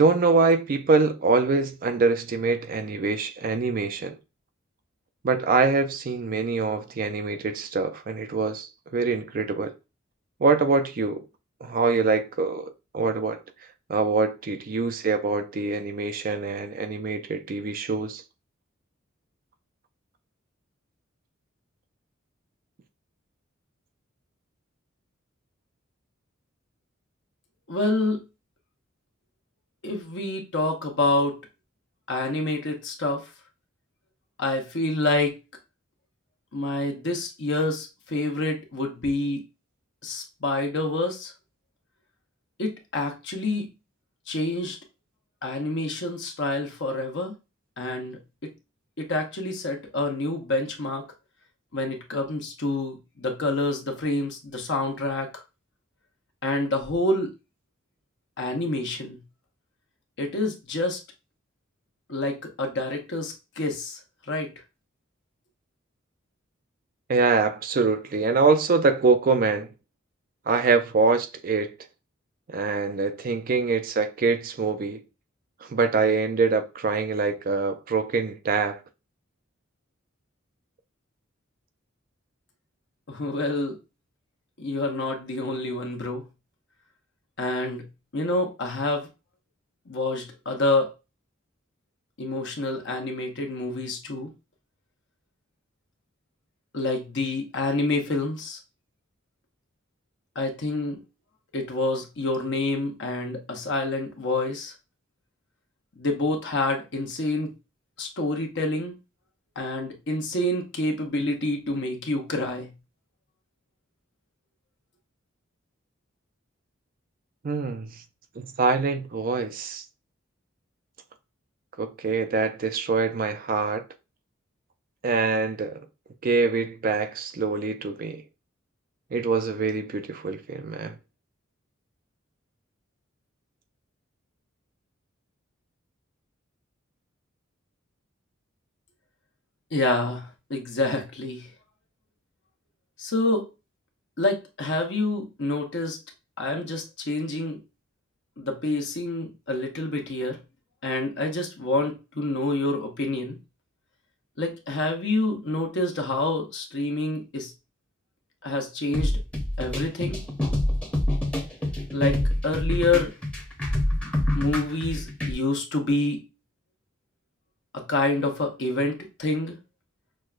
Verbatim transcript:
Don't know why people always underestimate animation animation, but I have seen many of the animated stuff and it was very incredible. What about you? How you like uh, what what uh, what did you say about the animation and animated T V shows? Well, if we talk about animated stuff, I feel like my this year's favorite would be Spider Verse. It actually changed animation style forever, and it it actually set a new benchmark when it comes to the colors, the frames, the soundtrack, and the whole animation. It is just like a director's kiss, right? Yeah, absolutely. And also the Coco Man. I have watched it and uh, thinking it's a kids movie, but I ended up crying like a broken tap. Well, you are not the only one, bro. And you know, I have watched other emotional animated movies too, like the anime films. I think it was Your Name and A Silent Voice. They both had insane storytelling and insane capability to make you cry. Hmm. Silent voice. Okay, that destroyed my heart and uh, gave it back slowly to me. It was a very beautiful film, man. Yeah, exactly. So, like, have you noticed I'm just changing the pacing a little bit here? And I just want to know your opinion. Like, have you noticed how streaming is has changed everything? Like earlier, movies used to be a kind of a event thing,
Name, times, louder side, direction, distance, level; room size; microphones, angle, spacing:
voice 1, 0.0-4.2 5.2-9.7 10.4-11.2 11.6-12.7 12.9-13.4 13.9-18.2 67.1-69.7 70.5-71.7 72.5-75.0 75.7-78.8 117.4-117.9 118.4-119.8 121.8-123.8 125.0-125.8 126.2-128.2 129.1-131.0, right 4 dB, 45° right, 0.4 m, -24 dB
voice 2, 27.7-28.2 29.8-31.4 32.1-33.3 34.4-35.4 36.5-39.4 40.0-41.3 42.6-43.7 44.3-44.8 45.4-47.3 47.8-48.2 49.0-51.1 51.7-55.4 56.4-57.3 58.4-59.2 60.2-61.0 62.1-64.0 64.3-64.5 83.1-83.8 84.6-86.2 87.4-87.9 88.1-89.1 89.9-90.9 92.2-94.3 96.7-98.6 100.3-101.0 101.5-104.7 106.0-107.5 108.0-109.0 109.6-112.7 139.7-141.5 143.0-143.5 144.2-146.0 146.4-147.6 148.4-150.4 150.8-153.4 154.4-157.5 158.4-159.2 159.6-160.2 161.9-163.1 164.3-166.3 167.7-169.6, left 2 dB, 60° left, 0.9 m, -27 dB
sound 1, 158.9-165.3, left 1 dB, 5° left, 0.8 m, -26 dB
6.2 x 2.2 x 2.4 m
head